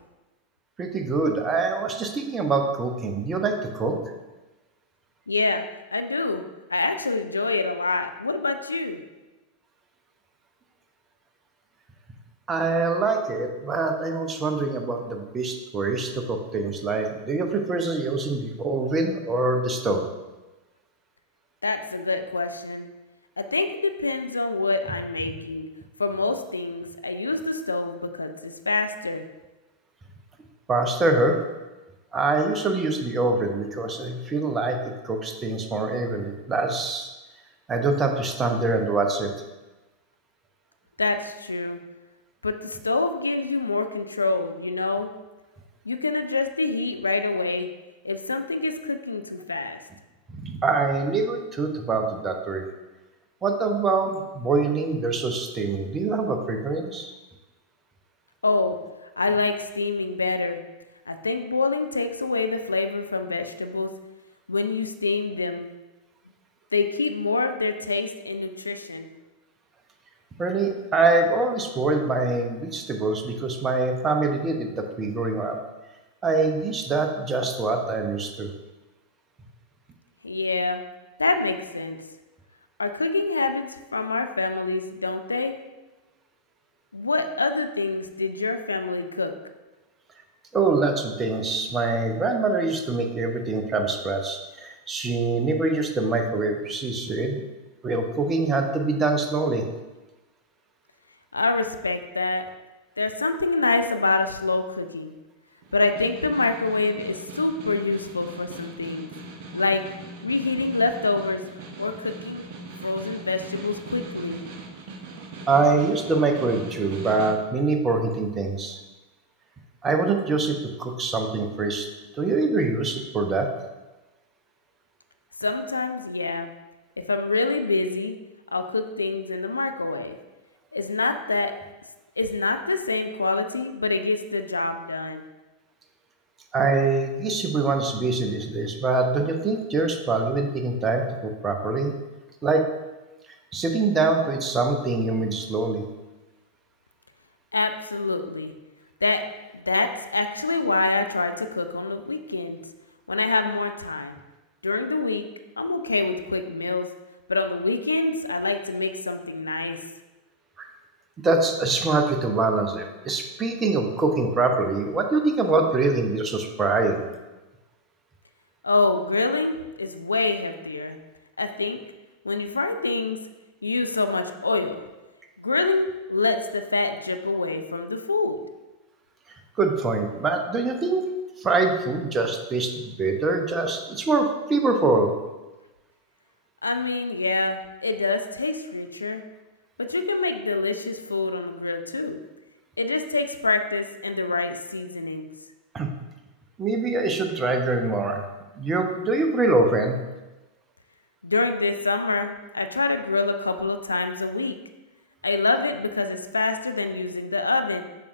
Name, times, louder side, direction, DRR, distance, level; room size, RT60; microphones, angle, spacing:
voice 1, 0.8-4.0 12.5-20.1 30.7-31.4 32.1-34.8 35.0-37.1 37.7-39.3 50.4-52.6 53.4-57.1 70.4-75.6 76.2-78.5 90.5-97.4 97.8-99.6 115.5-118.8 119.8-121.9 122.1-123.5 136.5-141.9 142.4-142.6 143.5-145.8 160.6-160.7 161.2-167.1 179.6-181.1 181.4-185.1 195.7-195.9 196.6-198.3 198.6-200.0, right 3 dB, 20° right, 4 dB, 0.8 m, -24 dB
voice 2, 5.3-5.7 5.9-6.4 6.7-9.0 21.6-22.9 23.4-25.7 26.0-29.3 41.0-41.8 42.4-45.1 45.9-47.7 48.0-49.8 58.4-58.8 59.2-60.6 61.1-63.9 64.5-65.7 66.7-69.1 80.2-80.8 81.2-82.0 82.8-85.6 86.9-89.3 101.3-102.5 103.0-105.2 105.7-109.1 109.5-109.8 110.2-111.4 111.8-112.4 112.8-114.4 125.4-126.5 127.1-128.2 128.5-130.2 130.7-131.5 132.2-135.2 147.5-148.5 149.0-149.2 149.5-152.6 153.1-154.2 154.6-155.2 155.6-156.9 157.3-159.8 168.6-171.0 171.4-171.8 172.2-173.2 173.6-174.8 175.4-178.4 186.6-189.2 189.8-192.2 192.8-195.3 201.2-204.6 205.2-207.8, left 3 dB, 80° left, 9 dB, 0.3 m, -26 dB
Snare drum, 105.6-117.5, right 3 dB, 50° right, 0.9 m, -40 dB
6.8 x 6.1 x 2.6 m, 1.1 s
figure-of-eight pair, 90°, 0 cm